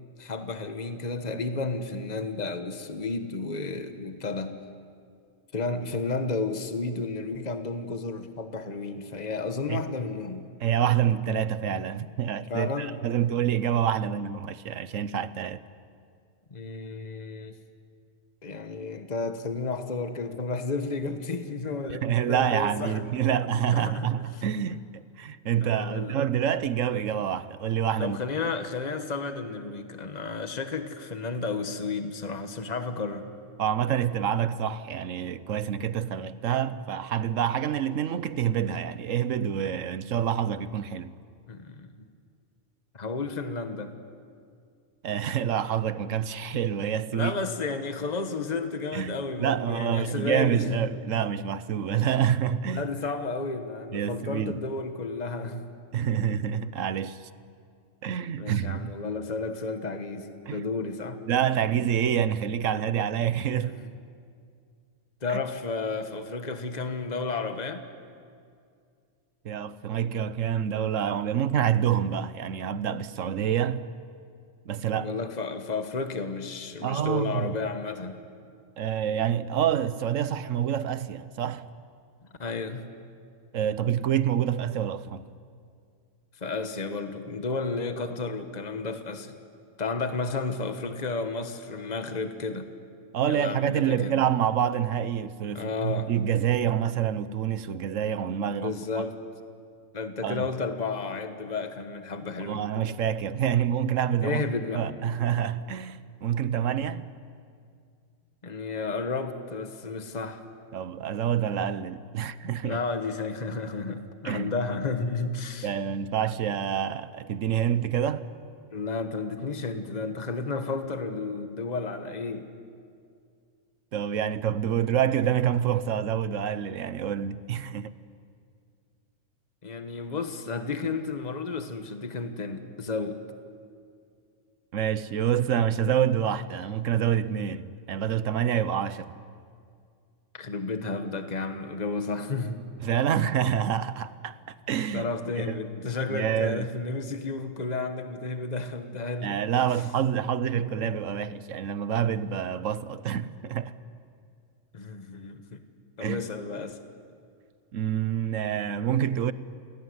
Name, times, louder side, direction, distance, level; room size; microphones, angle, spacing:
voice 1, 0.2-4.6 5.5-10.5 12.5-13.0 16.5-17.5 18.4-23.0 23.3-23.4 23.7-24.4 25.6-26.2 28.0-33.3 41.5-42.0 42.9-43.9 47.1-50.8 52.7-55.7 58.4-61.2 63.7-63.9 65.2-67.8 75.0-78.1 82.4-82.8 86.4-89.4 89.8-92.7 93.3-94.2 95.5-96.1 98.5-99.2 99.9-102.6 104.2-104.9 108.4-110.4 112.6-115.7 118.7-122.5 129.6-133.2 140.3-142.6 144.9-149.4 149.6-149.7 154.7-155.6 156.0-156.8, left 3 dB, 35° left, 1.4 m, -32 dB
voice 2, 10.6-15.6 21.9-28.2 33.6-41.1 45.0-47.3 48.9-49.1 49.4-52.9 53.9-54.6 55.9-57.2 58.0-58.9 60.5-60.6 61.3-63.8 65.3-65.4 69.4-73.9 74.7-75.1 76.8-77.6 78.8-81.7 83.5-85.2 93.1-98.7 100.2-100.5 102.4-107.1 110.7-112.8 114.2-114.5 115.6-118.3 123.9-127.9 134.7-139.1 142.8-144.4 144.7-145.1 145.5-145.6 146.1-146.6 149.2-153.7 156.0-156.2 157.7-159.3, right 9 dB, 90° right, 1.2 m, -27 dB
28.0 x 19.5 x 9.6 m
omnidirectional pair, 1.3 m